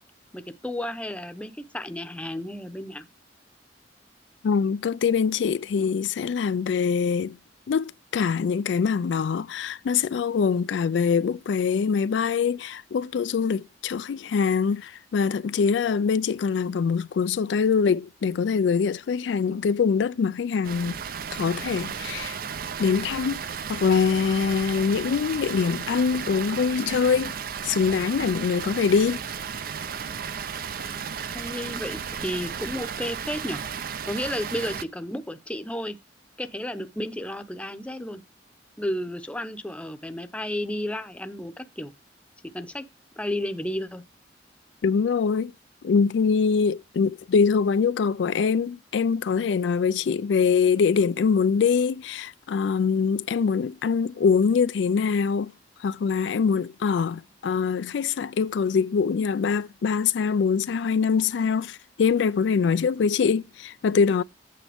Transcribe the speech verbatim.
Mấy cái tour hay là bên khách sạn nhà hàng hay là bên nào? Ừ, công ty bên chị thì sẽ làm về tất cả những cái mảng đó. Nó sẽ bao gồm cả về book vé máy bay, book tour du lịch cho khách hàng, và thậm chí là bên chị còn làm cả một cuốn sổ tay du lịch để có thể giới thiệu cho khách hàng những cái vùng đất mà khách hàng có thể đến thăm, hoặc là những địa điểm ăn uống vui chơi xứng đáng để mọi người có thể đi. Ê, vậy thì cũng ok phết nhở. Có nghĩa là bây giờ chỉ cần book của chị thôi. Cái thế là được bên chị lo từ A đến Z luôn. Từ chỗ ăn, chỗ ở, vé máy bay, đi lại, ăn uống các kiểu. Chỉ cần xách vali lên và đi thôi. Đúng rồi. Ừ, thì ừ, tùy thuộc vào nhu cầu của em em có thể nói với chị về địa điểm em muốn đi, ờm, em muốn ăn uống như thế nào, hoặc là em muốn ở ờ, khách sạn yêu cầu dịch vụ như là ba ba sao, bốn sao hay năm sao, thì em đều có thể nói trước với chị, và từ đó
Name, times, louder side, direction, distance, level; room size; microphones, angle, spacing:
voice 1, 0.3-3.1 31.3-33.6 34.1-36.0 36.4-38.2 38.8-41.9 42.5-42.8 43.2-44.0, left 1 dB, 5° left, 0.7 m, -32 dB
voice 2, 4.4-7.4 7.7-20.9 21.3-22.4 22.8-23.4 23.7-27.3 27.6-29.2 44.8-45.5 45.8-55.5 55.8-64.2, left 6 dB, 85° left, 0.4 m, -23 dB
Water, 20.6-34.8, right 7 dB, 55° right, 0.6 m, -34 dB
8.5 x 7.8 x 3.5 m
head